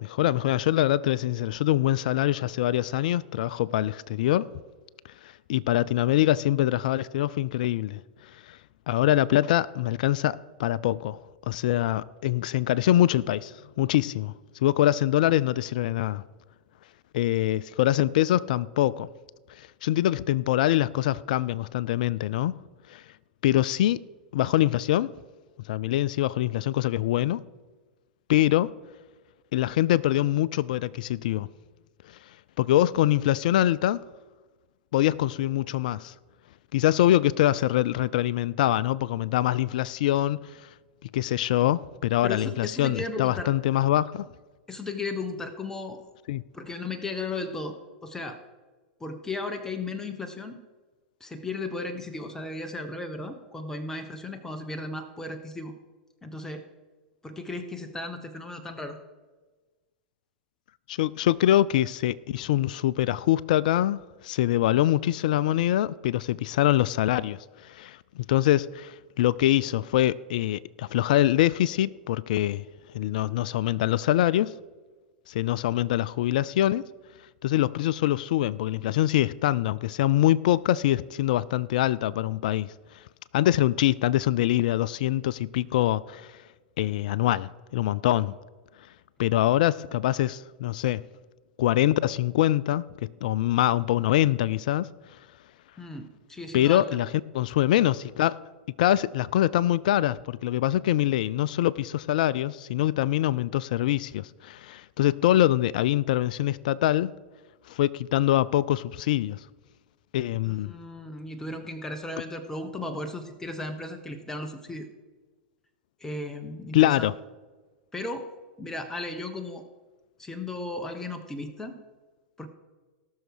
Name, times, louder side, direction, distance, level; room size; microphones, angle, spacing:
voice 1, 0.0-4.5 5.2-8.0 8.5-8.6 8.9-11.2 11.5-14.3 14.6-16.2 17.1-19.1 19.6-22.6 22.9-23.0 23.4-24.0 24.3-25.1 25.7-27.4 28.3-28.7 29.5-31.5 32.6-34.0 34.9-36.1 36.7-40.7 41.1-44.3 46.3-46.4 60.9-72.6 72.9-74.5 75.3-76.9 77.4-82.7 83.3-86.3 86.8-88.3 89.2-91.0 91.6-94.9 96.5-97.1 97.3-98.3 98.8-107.1 107.7-109.4 110.1-110.7 116.7-117.1, left 13 dB, 60° left, 0.3 m, -24 dB
voice 2, 42.2-43.5 44.7-46.0 46.5-47.8 48.0-48.4 49.0-50.6 51.2-55.7 56.2-56.6 57.2-59.0 95.8-96.9 110.4-114.9 116.0-117.1 117.9-118.3 118.6-119.6 120.2-121.8 122.4-122.5, left 2 dB, 10° left, 1.1 m, -35 dB
18.0 x 6.4 x 4.8 m
hypercardioid pair, 100°, 5 cm